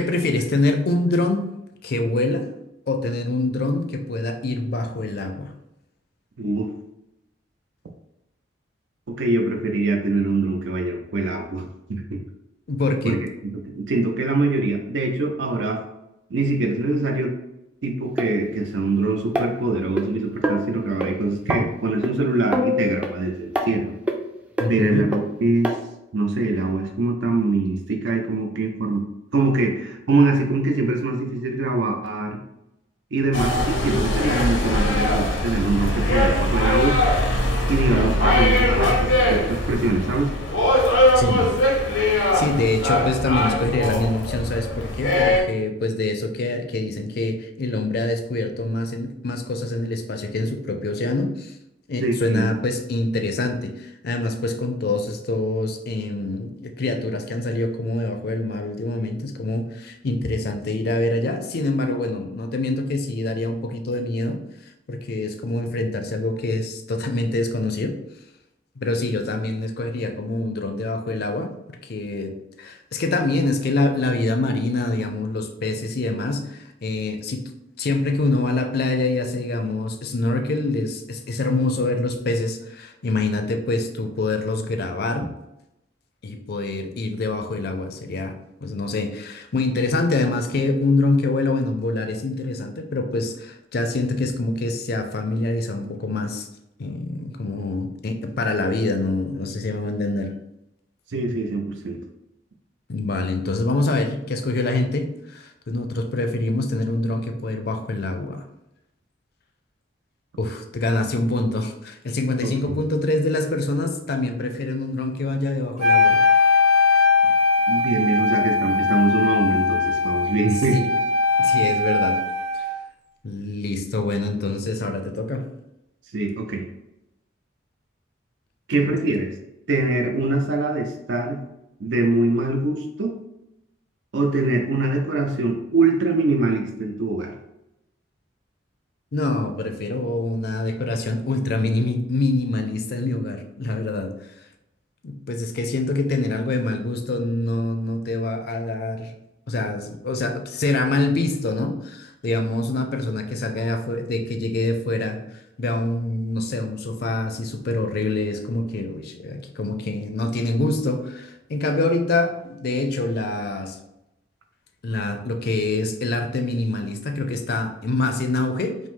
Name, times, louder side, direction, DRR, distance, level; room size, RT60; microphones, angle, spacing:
voice 1, 0.0-1.5 1.8-2.5 2.9-5.5 12.7-13.2 24.6-25.1 41.1-41.5 42.3-51.5 51.9-64.4 64.9-67.9 68.8-77.4 77.8-85.3 86.2-88.3 88.6-96.5 96.8-100.3 102.9-108.4 110.4-116.2 120.7-120.9 121.4-122.2 122.5-122.7 123.2-125.5 139.1-144.1 145.0-149.1 149.5-155.2 155.6-163.8 164.8-168.8, left 2 dB, 55° left, 6 dB, 0.5 m, -25 dB
voice 2, 6.4-6.7 9.1-12.2 13.0-15.8 16.3-17.4 17.8-23.9 24.7-25.8 26.1-29.1 29.3-32.4 33.1-37.0 37.7-40.3 52.0-52.5 101.1-102.0 112.4-112.8 117.7-120.8 126.1-126.7 128.7-129.3 129.7-131.4 131.8-133.2 134.1-137.3, right 2 dB, 70° right, 3 dB, 0.5 m, -23 dB
sound 1, 18.2-18.3 19.3-20.0 20.4-20.7 21.0-21.1 21.5-21.6 22.0-22.1 22.5-23.1 23.6-23.7 24.1-24.2 24.6-24.7 25.1-25.2 25.6-25.7 26.4-26.5, left 1 dB, 5° right, 0.4 m, -23 dB
sound 2, 33.3-45.4, left 1 dB, 90° left, 0.7 m, -21 dB
Wind instrument woodwind instrument, 115.8-122.8, left 4 dB, 40° right, 1.0 m, -19 dB
5.0 x 2.0 x 3.7 m, 0.87 s
head